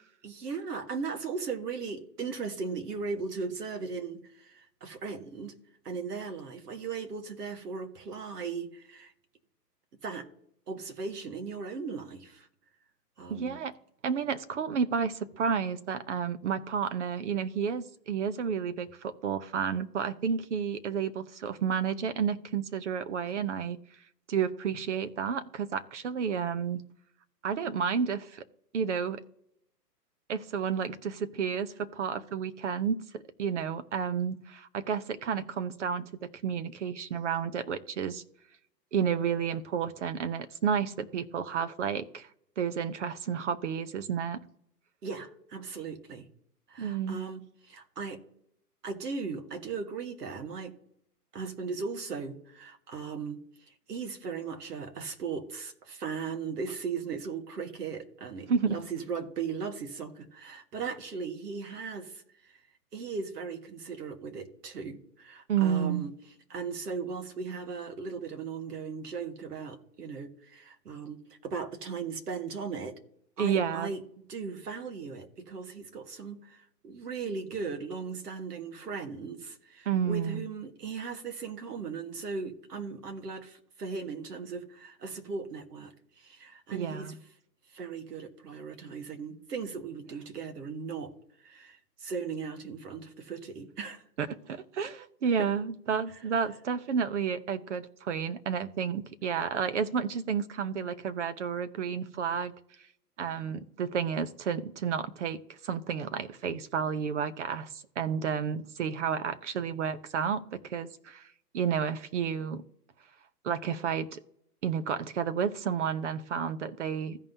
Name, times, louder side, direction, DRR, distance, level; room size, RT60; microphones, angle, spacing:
voice 1, 0.2-5.5 5.9-9.1 10.0-10.3 10.7-12.5 13.2-13.6 45.0-46.3 46.7-48.2 48.8-50.7 51.3-53.4 53.9-62.2 62.9-66.1 66.5-73.0 73.4-74.0 74.3-87.1 87.7-91.1 91.4-94.0, right 5 dB, 70° right, 5 dB, 1.8 m, -38 dB
voice 2, 13.3-13.7 14.0-23.8 24.3-26.8 27.4-28.4 28.7-29.2 30.3-38.2 38.9-42.3 42.6-44.4 46.8-47.3 58.5-58.8 65.5-66.1 73.4-73.9 79.9-80.4 86.7-87.2 94.2-102.5 103.2-111.2 111.5-112.6 113.4-114.2 114.6-117.2, right 7 dB, 45° right, 12 dB, 0.9 m, -31 dB
16.0 x 5.4 x 2.7 m, 0.71 s
hypercardioid pair, 155°, 49 cm